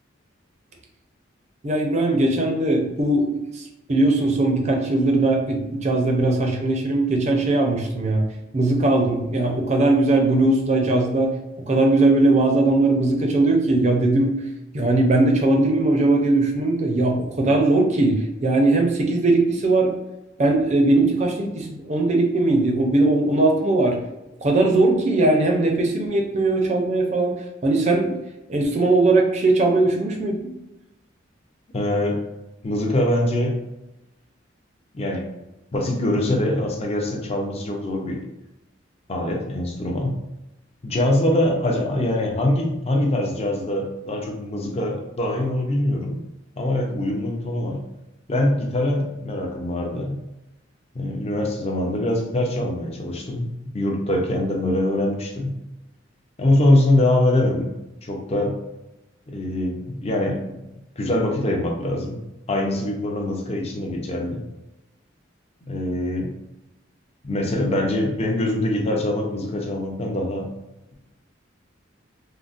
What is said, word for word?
Ya İbrahim geçen de bu biliyorsun son birkaç yıldır da cazda biraz haşır neşirim. Geçen şey almıştım ya. Mızık aldım. Ya o kadar güzel bluesda, cazda o kadar güzel böyle bazı adamlar mızıka çalıyor ki ya dedim yani ben de çalabilir miyim acaba diye düşündüm de ya o kadar zor ki. Yani hem sekiz deliklisi var. Ben e, benimki kaç deliklisi? on delikli miydi? O bir on altı mı var? O kadar zor ki yani hem nefesim yetmiyor çalmaya falan. Hani sen enstrüman olarak bir şey çalmayı düşünmüş müydün? Ee, Mızıka bence yani basit görünse de aslında gerçekten çalması çok zor bir alet, enstrüman. Cazda da acaba yani hangi hangi tarz cazda daha çok mızıka dahil onu bilmiyorum. Ama evet uyumlu bir tonu var. Ben gitara merakım vardı. Ee, üniversite zamanında biraz gitar çalmaya çalıştım. Bir yurtta kendim böyle öğrenmiştim. Ama sonrasında devam edemedim. Çok da e, yani güzel vakit ayırmak lazım. Aynısı bir konuda mızıka için de geçerli. Ee, Mesela bence benim gözümde gitar çalmak mızıka çalmaktan daha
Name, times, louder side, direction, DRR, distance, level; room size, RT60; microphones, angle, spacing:
voice 1, 1.6-8.2 8.5-11.3 11.7-14.4 14.7-19.9 20.4-24.0 24.4-27.4 27.6-28.2 28.5-30.5, right 2 dB, 35° right, 1 dB, 0.5 m, -19 dB
voice 2, 31.7-32.2 32.6-33.6 34.9-35.3 35.7-38.3 39.1-40.1 40.8-46.2 46.6-47.8 48.3-50.2 50.9-53.5 53.7-55.5 56.4-57.7 58.0-58.6 59.3-60.5 61.0-62.2 62.5-64.4 65.7-66.3 67.2-70.5, left 1 dB, 30° left, 1 dB, 0.5 m, -23 dB
3.8 x 2.0 x 2.5 m, 0.96 s
head